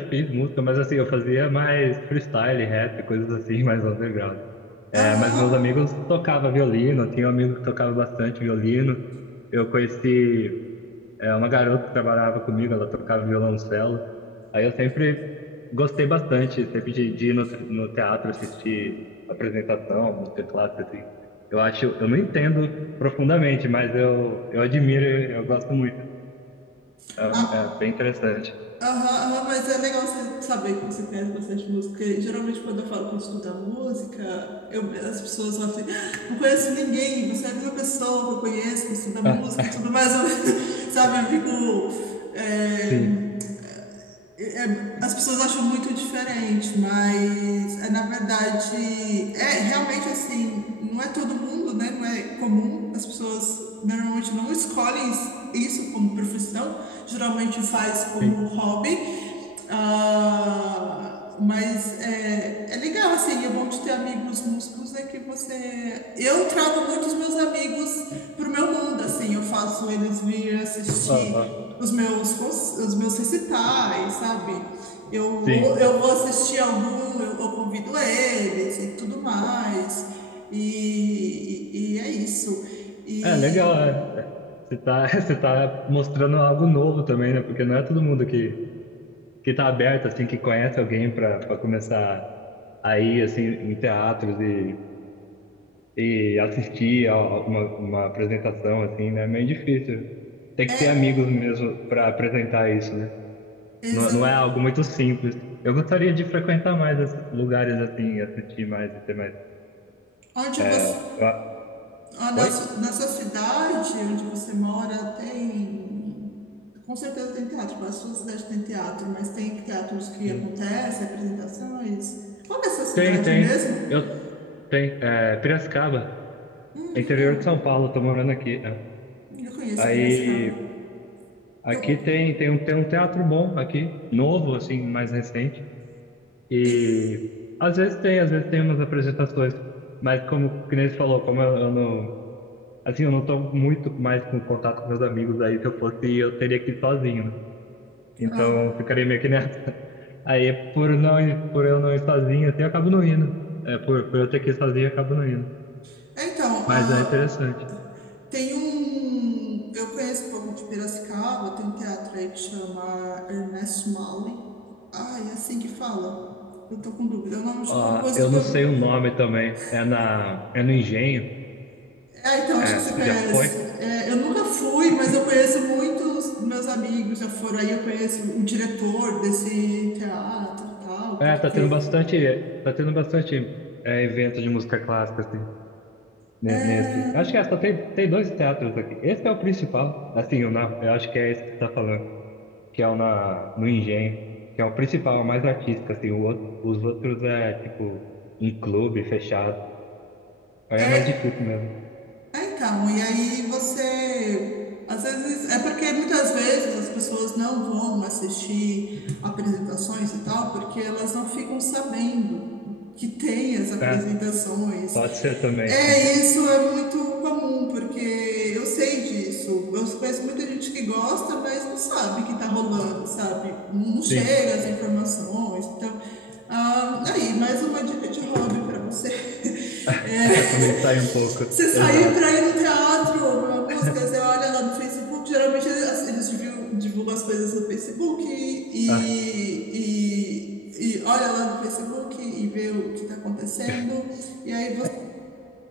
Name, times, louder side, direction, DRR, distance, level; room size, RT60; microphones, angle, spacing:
voice 1, 0.0-4.4 4.9-9.0 9.5-10.5 11.2-14.0 14.5-15.2 15.7-18.4 18.6-21.0 21.5-22.7 23.0-25.9 27.2-28.5 39.2-39.8 42.9-43.1 58.2-58.3 71.1-71.5 75.5-75.7 79.4-79.5 83.2-84.3 84.7-88.6 89.4-92.2 92.8-94.8 96.0-100.0 100.6-103.1 103.9-105.3 105.6-108.3 108.6-109.3 110.6-111.4 112.4-112.5 120.3-120.4 123.0-123.5 123.9-124.1 124.7-126.1 126.9-128.8 129.8-130.5 131.6-135.5 136.5-137.2 137.6-139.6 140.0-142.1 142.9-147.3 148.2-149.7 150.2-153.3 153.6-155.5 156.7-157.5 167.7-171.3 172.6-173.5 175.1-175.2 181.2-183.5 183.8-185.5 186.4-192.0 192.8-194.1 194.6-198.0 198.4-199.6 200.7-201.7 213.8-214.0 214.9-216.0 224.1-224.3 229.9-232.1 233.8-234.0 238.9-239.1 243.7-243.8, left 2 dB, 60° left, 13 dB, 0.8 m, -22 dB
voice 2, 4.9-5.6 27.1-27.6 28.8-43.2 43.6-43.9 44.4-55.3 55.5-59.3 59.7-71.4 71.8-80.2 80.5-83.7 100.7-100.9 103.8-104.2 110.4-110.9 112.1-116.3 116.9-122.1 122.5-123.8 126.7-127.4 129.3-130.6 131.7-131.9 136.6-136.8 148.2-148.6 156.2-157.2 157.7-157.8 158.3-164.4 164.9-166.2 166.7-168.6 169.6-169.8 172.1-181.2 181.5-181.8 186.5-187.1 200.8-201.1 202.3-204.5 204.9-215.0 215.7-226.2 226.5-240.5 240.7-244.9, right 2 dB, 55° right, 4 dB, 2.2 m, -24 dB
25.5 x 22.0 x 8.6 m, 3.0 s
head